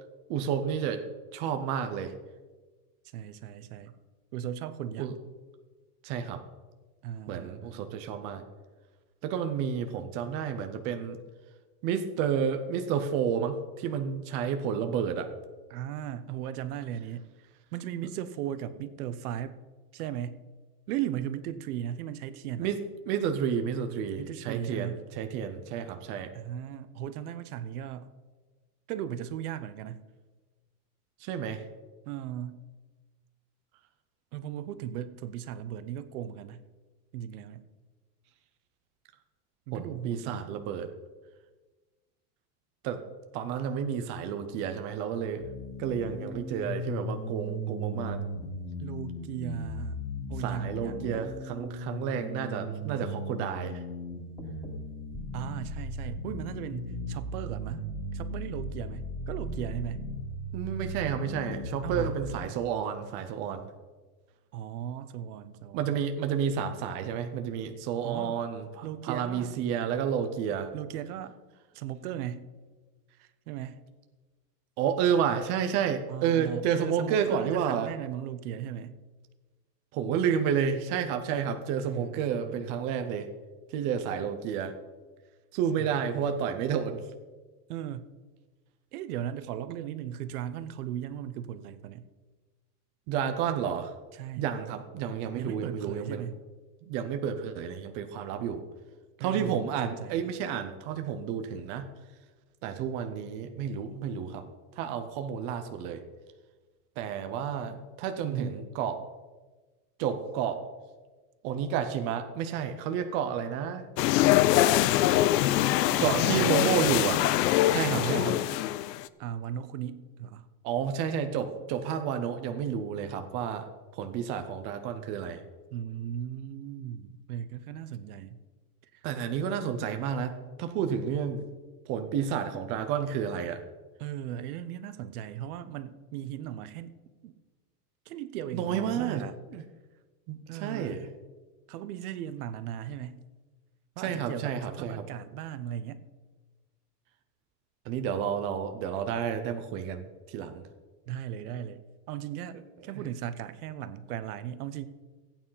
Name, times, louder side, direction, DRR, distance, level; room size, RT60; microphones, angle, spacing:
voice 1, 0.3-1.0 1.3-2.1 5.0-5.1 6.0-6.4 7.3-8.4 9.2-11.2 11.8-15.3 22.6-22.8 23.1-26.3 31.2-31.6 39.7-40.9 42.8-43.0 43.3-45.5 45.8-48.2 50.4-53.8 60.5-63.6 65.7-70.7 74.8-77.9 79.9-83.3 83.7-84.7 85.5-87.0 93.1-93.9 94.4-96.2 96.9-98.6 99.2-101.9 102.6-104.5 104.8-106.0 107.0-109.0 110.0-110.6 111.4-113.9 116.0-117.2 117.7-118.3 120.6-123.7 124.0-125.4 129.0-131.5 131.9-133.6 138.5-139.2 139.5-139.6 140.3-141.1 144.0-145.0 147.9-150.6, right 8 dB, 25° right, 7 dB, 0.4 m, -30 dB
voice 2, 3.1-4.0 4.3-5.1 7.0-8.0 15.7-17.3 17.7-19.6 19.9-20.4 20.9-22.7 24.2-25.0 26.3-28.1 28.9-30.1 32.1-32.6 34.3-36.6 37.1-37.6 39.7-40.5 48.8-50.0 50.3-51.4 55.3-60.1 61.8-62.2 64.5-65.9 68.0-68.4 68.8-69.6 70.7-71.4 71.7-72.5 73.1-73.8 76.1-79.0 81.9-82.9 85.8-86.4 87.7-88.1 88.9-92.1 94.1-94.5 95.4-96.4 99.2-100.3 108.2-108.6 116.0-116.7 117.9-118.4 119.2-120.5 125.7-128.4 128.9-129.1 134.0-136.9 137.2-137.3 138.1-139.4 140.5-141.0 141.7-143.2 144.0-146.0 151.1-152.6 152.8-154.9, right 10 dB, 65° right, 13 dB, 1.1 m, -37 dB
sound 1, 45.4-62.3, equal, 5° left, 2.1 m, -37 dB
Hospital Busy X-Ray Room tone, 114.0-119.1, left 14 dB, 85° left, 0.7 m, -24 dB
15.0 x 9.0 x 5.5 m, 1.3 s
supercardioid pair, 175°, 48 cm